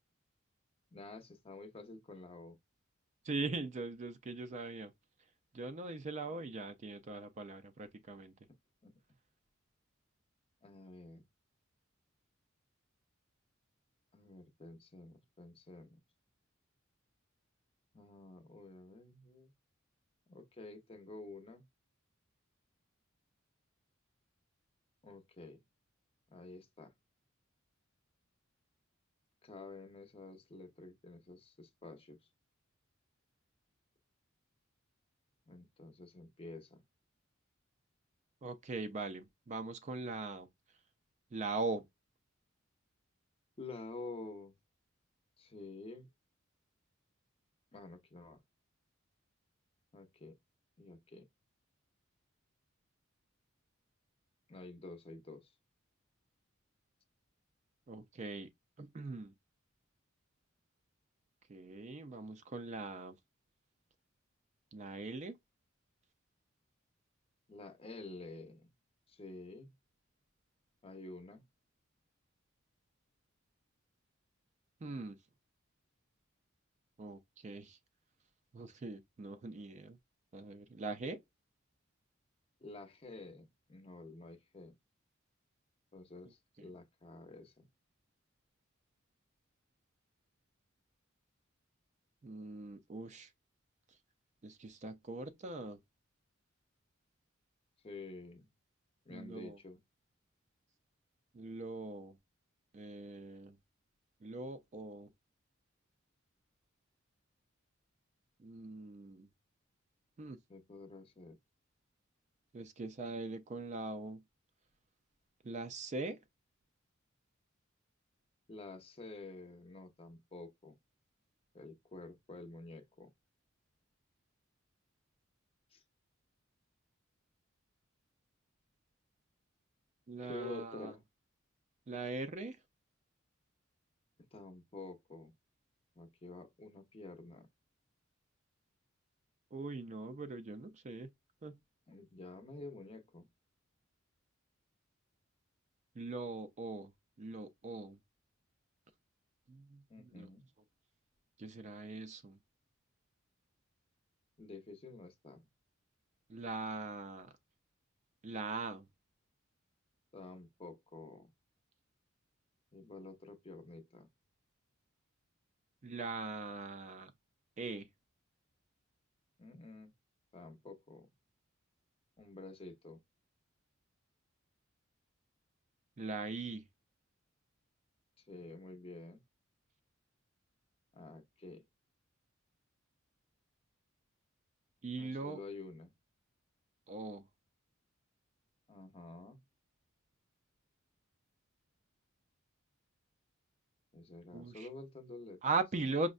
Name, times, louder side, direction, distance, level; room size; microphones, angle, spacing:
voice 1, 0.9-2.6 8.8-8.9 10.6-11.3 14.1-16.0 17.9-19.5 20.3-21.7 25.0-25.6 26.3-26.9 29.4-32.2 35.5-36.8 43.6-44.6 45.4-46.1 47.7-48.4 49.9-50.4 50.8-51.3 54.5-55.5 67.5-68.7 69.1-69.7 70.8-71.5 82.6-84.8 85.9-87.7 97.8-98.5 99.1-99.8 110.5-111.4 118.5-120.7 121.5-123.1 125.7-125.8 130.2-131.0 134.3-135.3 136.0-137.5 141.9-143.3 149.9-150.5 154.4-155.4 160.1-161.3 162.7-164.1 169.4-169.9 170.3-171.1 172.2-173.0 178.3-179.2 180.9-181.6 185.0-185.9 188.7-189.4 193.9-195.4, left 3 dB, 30° left, 0.6 m, -50 dB
voice 2, 3.2-4.9 5.5-8.3 38.4-40.5 41.3-41.9 57.9-58.5 58.8-59.3 61.5-63.1 64.7-65.4 74.8-75.2 77.0-77.8 78.5-80.0 80.3-81.2 86.6-86.7 92.2-93.3 94.4-95.8 99.1-99.6 101.3-102.2 102.7-103.6 104.2-105.1 108.4-109.3 110.2-110.4 112.5-114.2 115.4-116.2 130.1-130.9 131.9-132.6 139.5-141.1 141.4-141.6 146.0-146.9 147.2-148.0 149.5-150.3 151.4-152.4 156.3-157.3 158.2-158.8 165.8-167.1 167.6-167.9 176.0-176.6 184.8-185.4 186.9-187.2 194.3-194.7 195.4-196.1, right 3 dB, 35° right, 0.4 m, -41 dB
5.2 x 2.2 x 2.4 m
head